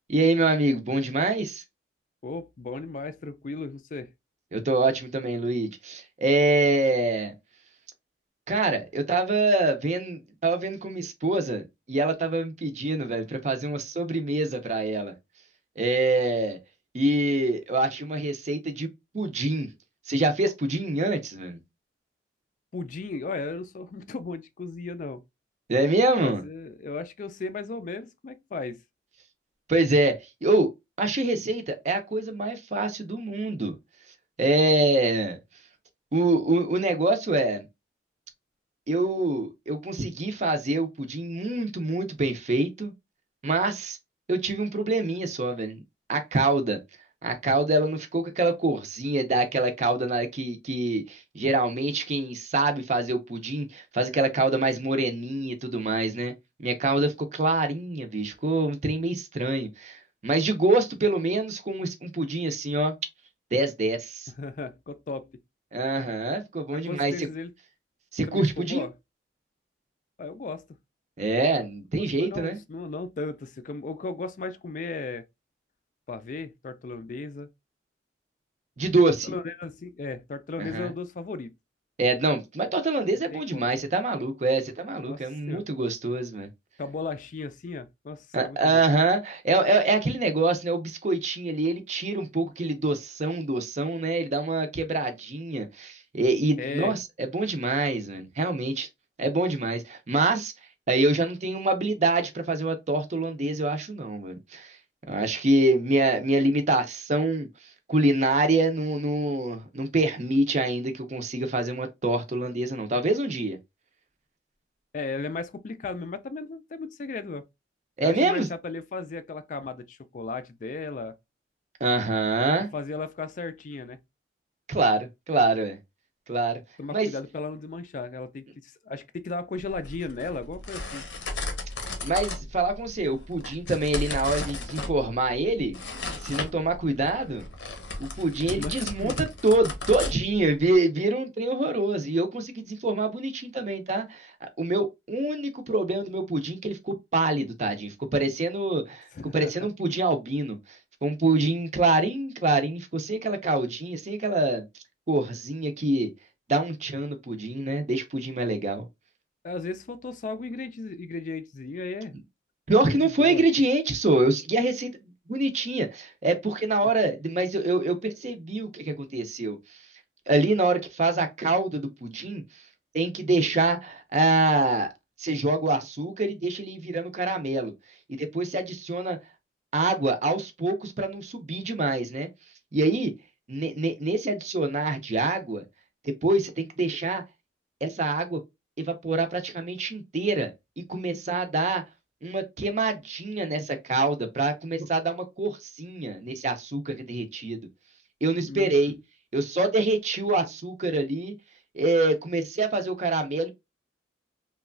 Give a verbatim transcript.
E aí, meu amigo, bom demais? Pô, bom demais, tranquilo, e você? Eu tô ótimo também, Luigi. É... Cara, eu tava vendo, tava vendo com minha esposa e ela tava me pedindo, velho, pra fazer uma sobremesa pra ela. É... E eu achei uma receita de pudim. Você já fez pudim antes, velho? Pudim, olha, eu não sou muito bom de cozinha, não. É Mas mesmo? eh, eu acho que eu sei mais ou menos como é que faz. Pois é. Eu achei receita é a coisa mais fácil do mundo. É... O, o, o negócio é eu, eu consegui fazer o pudim muito, muito bem feito, mas eu tive um probleminha só, velho. A calda. A calda, ela não ficou com aquela corzinha daquela calda na- que, que geralmente quem sabe fazer o pudim faz aquela calda mais moreninha e tudo mais, né? Minha calda ficou clarinha, bicho. Ficou um trem meio estranho. Mas de gosto, pelo menos, com um um pudim assim, ó, dez dez. Ficou top. Aham, ficou bom A demais. Você consistência dele você também curte ficou pudim? boa? Ah, eu gosto. É, não tem Gosto, mas jeito, não, né? não, não tanto, assim. O que eu o que eu gosto mais de comer é pavê, torta holandesa. De Torta doce. holandesa, assim, é, torta holandesa é o Aham. doce favorito. É, não, mas torta holandesa Não é bom tem como. demais. Você tá maluco, é, você tá maluco. É Nossa senhora. muito gostoso, mano. Com a bolachinha assim, ó. Nossa, é Ah, muito bom. aham. É, é, é aquele negócio, né? O biscoitinho ali, ele tira um pouco aquele doção, doção, né? Ele dá uma quebradinha. E, e, É, nossa, é bom demais, mano. Realmente, é bom demais. Mas aí eu já não tenho uma habilidade pra fazer uma torta holandesa, eu acho, não, mano. Eu acho que minha, minha limitação culinária não, não, não permite ainda que eu consiga fazer uma torta holandesa, não. Talvez um dia. é, ela é mais complicado mesmo, mas também não tem muito segredo, não. Eu É acho mais mesmo? chato ali fazer aquela camada de chocolate dela e Aham. fazer ela ficar certinha, né? Claro, claro, é. Claro. Tomar Mas, cuidado pra ela não desmanchar. Ela tem que. Acho que tem que dar uma congeladinha nela, alguma coisa assim. mas falar com você, o pudim também ali na hora de desenformar ele, se não tomar cuidado, o pudim ele Desmancha tudo. desmonta todo, todinho, vi- vira um trem horroroso. E eu consegui desenformar bonitinho também, tá? O meu único problema do meu pudim é que ele ficou pálido, tadinho. Ficou parecendo, ficou parecendo um pudim albino. Ficou um pudim clarinho, clarinho, ficou sem aquela caldinha, sem aquela corzinha que dá um tchan no pudim, né? Deixa o pudim mais legal. Às vezes faltou só algum ingrediente, ingredientezinho, aí é, Pior que é não de foi boa. ingrediente, só. Eu segui a receita bonitinha. É porque na hora. Mas eu, eu, eu percebi o que que aconteceu. Ali na hora que faz a calda do pudim, tem que deixar. Ah, você joga o açúcar e deixa ele ir virando caramelo. E depois você adiciona água aos poucos para não subir demais, né? E aí, ne- ne- nesse adicionar de água, depois você tem que deixar essa água evaporar praticamente inteira e começar a dar uma queimadinha nessa calda para começar a dar uma corzinha nesse açúcar derretido. Eu não Hum, esperei, eu só derreti o açúcar ali, é, comecei a fazer o caramelo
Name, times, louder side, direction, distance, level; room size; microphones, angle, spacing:
voice 1, 0.1-1.6 4.5-7.3 8.5-15.1 15.8-16.6 16.9-18.9 19.1-19.7 20.1-21.6 25.7-26.4 29.7-30.7 31.0-33.8 34.4-35.4 36.1-37.7 38.9-42.9 43.4-44.0 44.3-45.8 46.1-46.8 47.2-56.3 56.6-62.9 63.5-64.3 65.7-67.3 68.1-68.9 71.2-72.6 78.8-79.3 80.6-80.9 82.0-86.5 88.3-98.9 99.2-100.5 100.9-104.8 105.1-107.5 107.9-113.6 118.0-118.5 121.8-122.7 124.7-125.8 126.3-126.6 126.9-127.1 132.0-135.7 136.2-137.4 138.0-149.1 149.3-154.7 155.1-156.1 156.5-158.9 162.7-164.9 165.3-169.8 170.3-172.6 172.9-174.9 175.2-177.7 178.1-179.2 179.7-182.3 182.7-183.1 183.5-185.6 186.0-187.2 187.8-188.4 188.8-190.5 190.8-191.8 192.2-197.7 198.2-199.0 199.3-201.3 201.7-203.5, right 2 dB, 40° right, 0.5 m, -25 dB
voice 2, 2.2-4.1 22.7-25.2 26.2-28.8 64.4-65.3 66.7-67.5 68.3-68.9 70.2-70.6 72.0-75.3 76.1-77.5 79.2-81.5 83.3-83.7 85.0-85.6 86.8-88.8 96.6-97.0 114.9-117.5 118.0-121.1 122.7-124.0 126.8-131.1 138.4-139.2 149.1-149.5 159.4-162.1 162.9-163.4 198.5-198.7, left 3 dB, 45° left, 0.3 m, -35 dB
sound 1, 129.6-140.8, left 2 dB, 85° left, 0.7 m, -35 dB
3.0 x 2.2 x 2.4 m
head